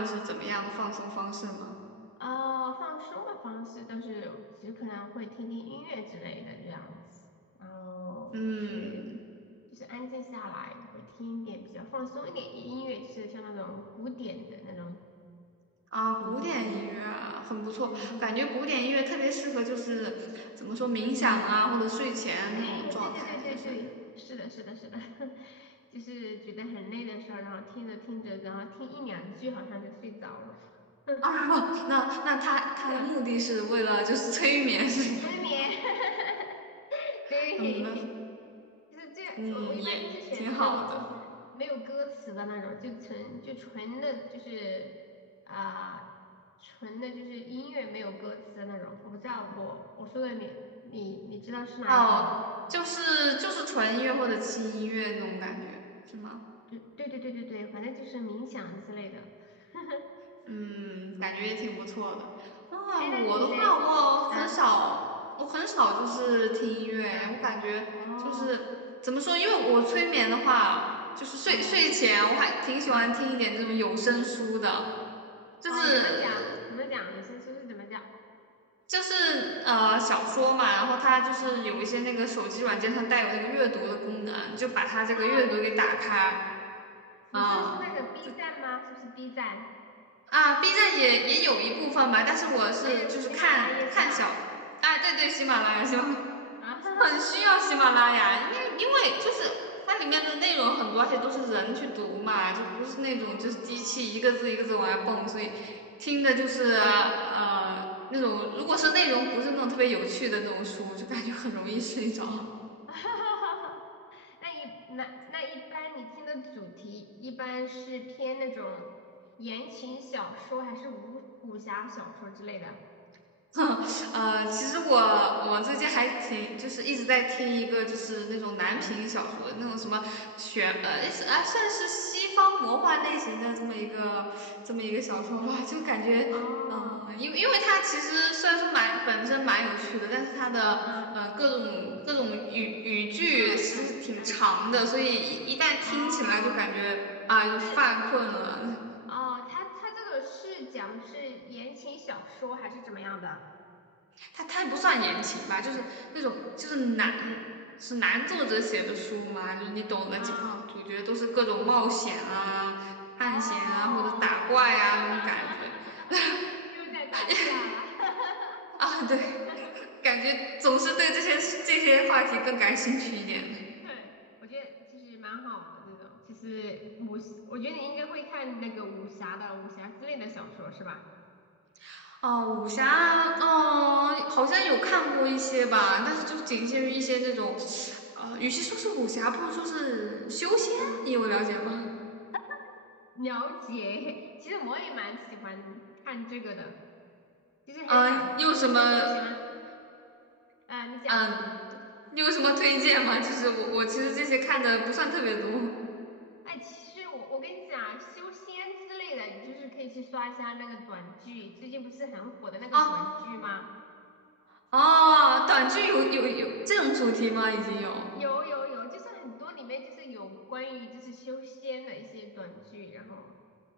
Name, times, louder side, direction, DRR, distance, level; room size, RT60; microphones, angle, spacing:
voice 1, 0.0-1.7 8.3-9.2 15.9-23.7 31.2-35.2 37.6-38.0 39.4-40.0 40.4-40.8 51.9-52.2 52.7-55.7 56.1-56.4 60.5-62.3 62.7-65.0 65.4-67.8 68.2-68.6 69.0-70.8 71.2-74.8 75.6-76.5 78.9-86.4 87.3-87.7 90.3-93.7 93.9-94.3 94.8-96.2 97.0-99.5 99.9-107.8 108.1-112.4 123.5-136.3 136.7-140.8 141.1-147.0 147.3-148.8 154.2-157.4 157.8-160.5 160.7-165.7 166.1-166.4 167.1-167.6 168.8-169.3 169.7-173.6 181.8-191.9 197.9-199.1 201.1-201.4 202.1-205.7 212.7-212.9 214.7-218.0, right 2 dB, 55° right, 4 dB, 2.6 m, -27 dB
voice 2, 2.2-7.0 7.6-9.0 9.7-15.0 16.2-16.9 17.8-18.2 21.2-21.6 22.5-30.7 31.1-31.3 32.8-33.2 35.2-36.6 36.9-38.1 38.9-44.9 45.5-46.1 46.6-52.4 56.7-60.1 60.5-60.7 63.0-63.8 64.3-64.6 67.1-67.4 67.9-68.6 71.5-71.8 72.9-73.1 75.7-78.1 81.4-81.8 85.1-86.0 87.3-89.7 92.8-94.3 96.6-97.5 103.2-104.1 106.6-107.0 112.9-118.9 119.4-122.8 128.7-129.0 136.3-137.1 140.8-141.1 143.3-144.4 145.8-146.6 147.6-147.8 149.1-153.4 160.2-160.7 163.2-168.7 169.0-169.9 173.8-174.1 174.4-181.1 186.1-186.2 190.8-191.1 192.3-192.6 193.2-196.8 197.7-199.4 200.7-201.3 206.5-213.7 218.1-223.3, left 3 dB, 55° left, 6 dB, 1.7 m, -37 dB
26.0 x 15.5 x 8.6 m, 2.7 s
head